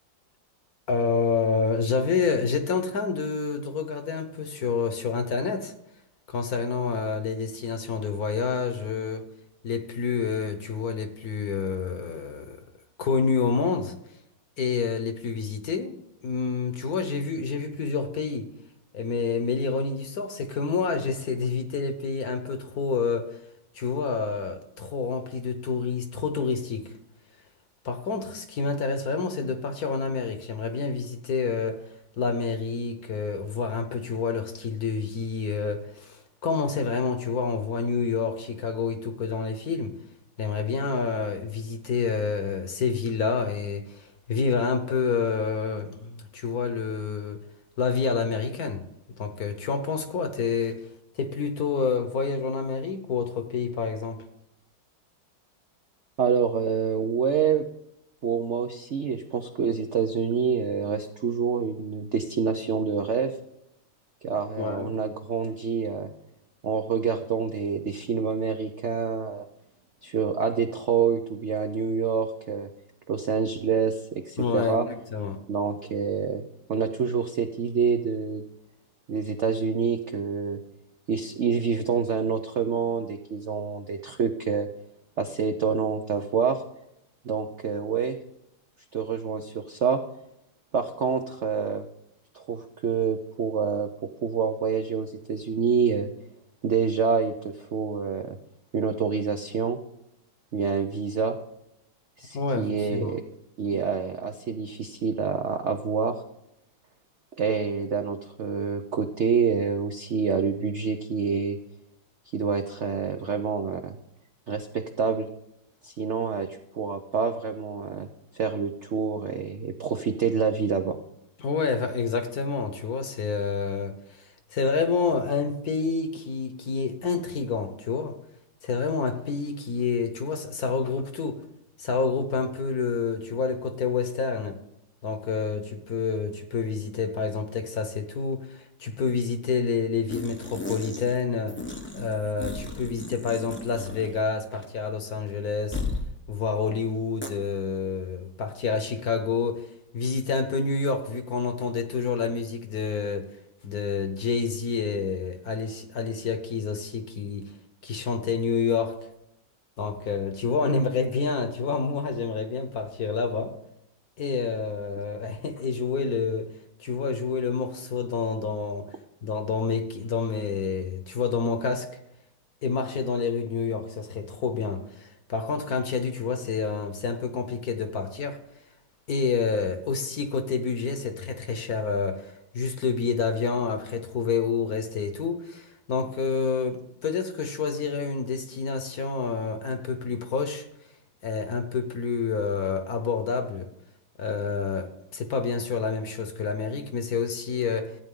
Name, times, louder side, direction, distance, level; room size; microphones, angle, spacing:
voice 1, 0.9-5.7 6.3-9.3 9.6-12.6 13.0-13.9 14.6-15.9 16.2-18.5 18.9-23.4 23.7-26.9 27.8-31.8 32.2-40.0 40.4-47.4 47.8-48.8 49.2-50.8 51.2-54.2 64.6-65.0 74.4-75.4 102.3-103.1 121.4-128.2 128.6-131.4 131.8-134.6 135.0-141.6 141.9-145.8 146.3-149.7 149.9-153.3 153.6-157.5 157.8-159.0 159.8-163.5 164.2-166.5 166.8-168.9 169.2-171.9 172.6-178.4 179.1-190.7 191.2-193.7 194.2-197.9, left 5 dB, 55° left, 1.2 m, -28 dB
voice 2, 56.2-57.6 58.2-63.3 64.2-66.1 66.6-69.5 70.0-72.7 73.1-74.8 75.5-76.4 76.7-78.4 79.1-80.6 81.1-84.7 85.2-86.6 87.2-88.2 88.9-90.0 90.7-91.9 92.3-93.9 94.2-96.1 96.6-98.4 98.7-99.8 100.5-101.3 102.2-103.2 103.6-106.2 107.4-111.6 112.3-114.0 114.5-115.3 115.8-116.5 116.7-118.1 118.3-121.0, right 6 dB, 75° right, 0.6 m, -27 dB
sound 1, 140.1-141.2 141.5-144.3 144.5-144.7 145.7-146.1 147.2-147.3, left 3 dB, 20° left, 0.3 m, -35 dB
14.5 x 8.8 x 3.8 m
omnidirectional pair, 2.2 m